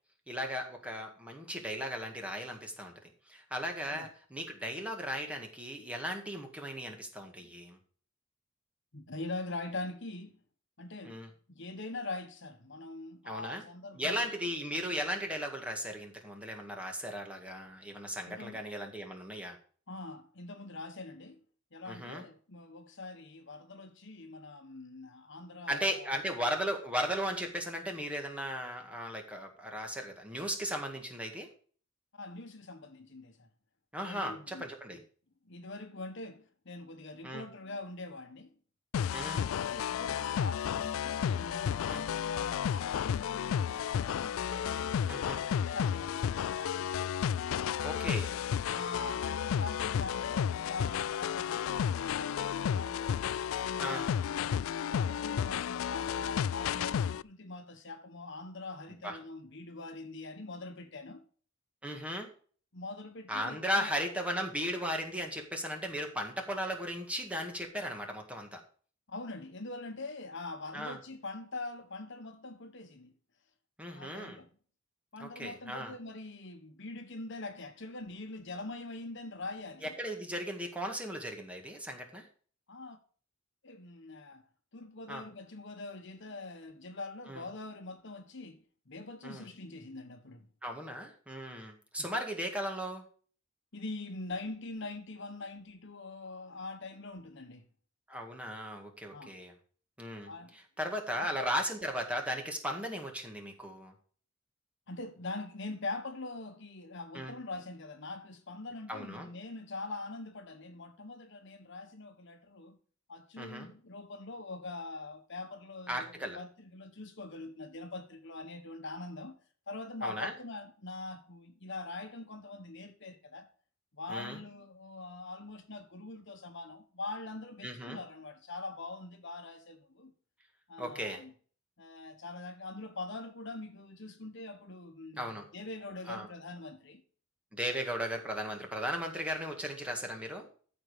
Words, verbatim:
ఇలాగా ఒక మంచి డైలాగ్ అలాంటివి రాయాలనిపిస్తా ఉంటది. అలాగా హ్మ్. నీకు డైలాగ్ రాయడానికి ఎలాంటియి ముఖ్యమైనయి అనిపిస్తా ఉంటాయి? డైలాగ్ రాయటానికి అంటే హ్మ్. ఏదైనా రాయొచ్చు సార్. మనం ఆ అవునా? సందర్భంలో ఎలాంటిది మీరు ఎలాంటి డైలాగులు రాసారు? ఇంతకు ముందల ఏమన్నా రాసారా అలాగా? ఏమన్నా సంఘటనలు ఇంతకుముందు గాని ఇలాంటియేమన్నా ఉన్నాయా? ఆ! ఇంతకుముందు రాశానండి. ఎలా హుహు. అంటే మ ఒకసారి వరదలొచ్చి మన హ్మ్, ఆంధ్ర అంటే, అంటే వరదలు, వరదలు అని చెప్పేసనంటే మీరేదన్నా ఆహ్, లైక్ రాసారు గదా! న్యూస్‌కి సంబంధించిందా ఇది? ఆ! న్యూస్‌కి సంబంధించిందే సార్. ఆహా! నేను చెప్పండి. చెప్పండి. ఇదివరకు అంటే నేను కొద్దిగా హ్మ్. రిపోర్టర్‌గా ఉండేవాడిని. హ్మ్. ఆహ్, రిపోర్టర్‌గా హుహు. రాసేవాడిని. ఓకే. ఆ న్యూస్ రాసేయడం అంటే ఒక ఆ! రాయలసీమలో ఆంధ్ర ప్రకృతి మాత శాపము ఆంధ్ర అబ్బా! హరితవనం బీడువారింది అని మొదలుపెట్టాను. హుహు. మొదలుపెట్టి 'ఆంధ్ర తర్వాత హరితవనం బీడు వారింది' అని చెప్పేసనంటే మీరు పంట పొలాల గురించి దాన్ని చెప్పారనమాట మొత్తం అంతా. అవునండి. ఎందువల్లంటే ఆ ఆ! వరదొచ్చి పంటలు పంటలు మొత్తం కొట్టేసింది. హుహు. నాకు పంటలు ఓకే. మొత్తం ఆ! కొడితే మరి బీడు కిందే లెక్క. యాక్చువల్‌గా నీళ్లు జలమయం అయిందని రాయాలి. ఎక్కడ ఇది జరిగింది? కోనసీమలో జరిగిందా ఇది సంఘటన? ఆ! హ్మ్. ఆహ్, ఆ! తూర్పుగోదావరి, పశ్చిమ గోదావరి జీతా జిల్లాల్లో హ్మ్. గోదావరి మొత్తం వచ్చి బీభత్సం హ్మ్. సృష్టించేసిందండి అప్పుడు. అవునా? హ్మ్. హ్మ్. సుమారుగా ఇదే కాలంలో? ఇది వెయ్యిన్ని తొమ్మిది వందల తొంభై ఒకటి, తొంభై రెండు ఆ టైంలో ఉంటుందండి. అవునా? ఓకే. ఆ! ఓకే. హ్మ్. ఆహ్, తర్వాత అలా రాసిన తర్వాత దానికి స్పందనేమొచ్చింది మీకు? అంటే దానికి నేను పేపర్‌లోకి ఆహ్, హ్మ్. ఉత్తరం రాశాను కదా! నాకు స్పందనంటే అవును. నేను చాలా ఆనందపడ్డాను. నేను మొట్టమొదట నేను రాసిన ఒక లెటరు అచ్చు హుహు. రూపంలో ఒక పేపర్‌లో ఒక ఆర్టికల్. పత్రికలో చూసుకోగలుగుతున్నా. దినపత్రికలో అనేటువంటి ఆనందం. తర్వాత నా అవునా? పక్కన నాకు ఇలా రాయటం కొంతమంది నేర్పారు కదా! హ్మ్. వాళ్ళు ఆహ్, ఆల్‌మోస్ట్ నాకు గురువులతో సమానం. వాళ్ళందరూ హుహు. మెచ్చుకున్నారనమాట. "చాలా బావుంది. బా రాసావు నువ్వు." ఓకే. ఆహ్, ఆహ్, చాలా చక్కగా అందులో పదాలు కూడా మీకు చూసుకుంటే అప్పుడు హ్మ్, అవును. దేవెగౌడ ఆ! గారు ప్రధానమంత్రి. 'దేవెగౌడ' గారు ప్రధానమంత్రి. ప్రధానమంత్రి గారిని ఉచ్చరించి రాసారా మీరు?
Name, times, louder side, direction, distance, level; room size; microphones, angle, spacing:
voice 1, 0.3-2.9 3.3-7.8 11.0-11.3 13.3-13.6 14.0-19.6 21.9-22.2 25.7-31.5 33.9-35.0 37.2-37.4 39.1-39.5 41.9-42.0 45.1-45.4 47.8-48.3 52.4-52.5 53.8-54.1 59.0-59.2 61.8-62.3 63.3-68.6 70.7-71.0 73.8-74.4 75.2-75.9 79.8-82.3 85.1-85.2 87.3-87.4 89.2-89.5 90.6-93.0 98.1-99.5 100.0-103.9 107.1-107.3 108.9-109.3 113.4-113.7 115.9-116.4 120.0-120.3 124.1-124.4 127.6-128.0 130.8-131.2 135.2-135.5 136.1-136.3 137.5-140.5, equal, 5° right, 1.9 m, -36 dB
voice 2, 8.9-10.4 10.8-11.2 11.5-14.3 18.3-18.6 19.9-21.4 21.7-26.4 32.1-33.5 34.0-34.6 34.9-35.0 35.4-38.5 39.1-46.9 48.6-53.2 53.6-54.1 54.9-61.2 62.7-63.9 69.1-73.1 73.9-74.5 75.1-79.9 82.7-83.0 83.6-84.4 84.7-90.5 92.0-92.1 93.7-97.6 99.1-99.4 100.3-100.5 101.1-101.3 104.9-112.8 113.1-119.3 119.7-123.5 123.9-130.1 130.7-131.3 131.8-137.0, left 2 dB, 60° left, 1.4 m, -43 dB
sound 1, 38.9-57.2, left 8 dB, 80° left, 0.3 m, -32 dB
13.5 x 5.2 x 4.9 m
head